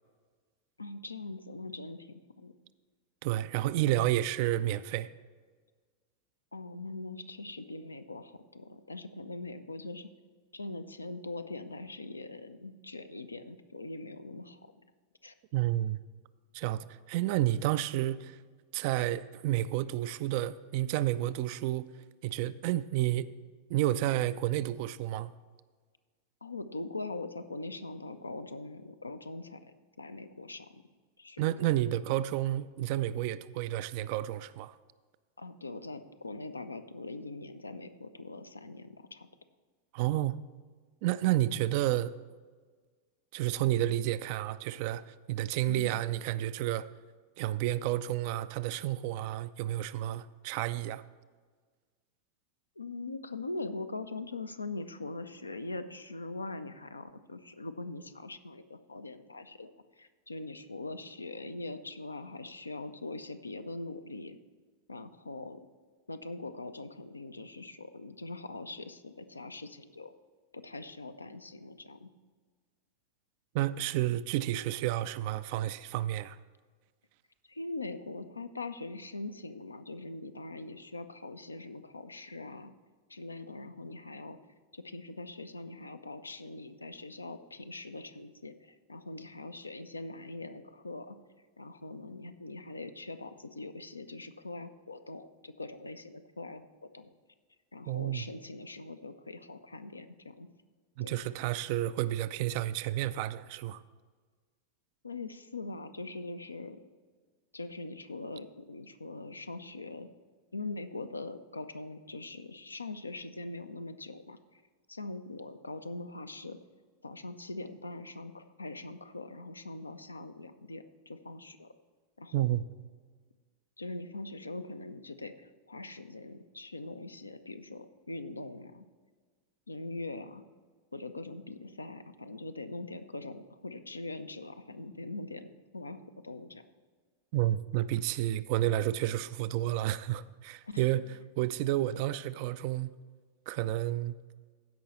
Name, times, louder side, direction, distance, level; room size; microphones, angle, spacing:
voice 1, 0.8-2.5 6.5-10.1 10.5-14.7 15.2-15.3 26.4-29.6 30.0-30.8 31.2-31.4 35.4-39.3 45.6-45.9 52.8-59.7 60.0-64.4 64.9-65.6 66.1-70.1 70.5-72.1 77.5-82.7 83.1-84.4 84.7-91.2 91.6-96.7 96.9-97.1 97.7-100.5 101.0-101.2 105.0-106.8 107.5-110.1 110.5-114.6 114.9-116.6 117.0-121.7 122.2-122.5 123.8-128.9 129.7-130.4 130.9-136.6 140.6-140.9, left 2 dB, 80° left, 0.5 m, -42 dB
voice 2, 3.2-5.1 15.5-16.0 16.5-18.4 18.7-21.9 22.2-23.3 23.7-25.3 31.4-34.8 39.9-40.4 41.0-42.1 43.3-46.9 47.4-51.0 73.5-76.4 97.9-98.3 101.0-103.8 122.3-122.6 137.3-141.1 141.4-142.9 143.5-144.2, right 14 dB, 45° right, 0.3 m, -30 dB
15.5 x 5.4 x 4.4 m
figure-of-eight pair, 90°, 0 cm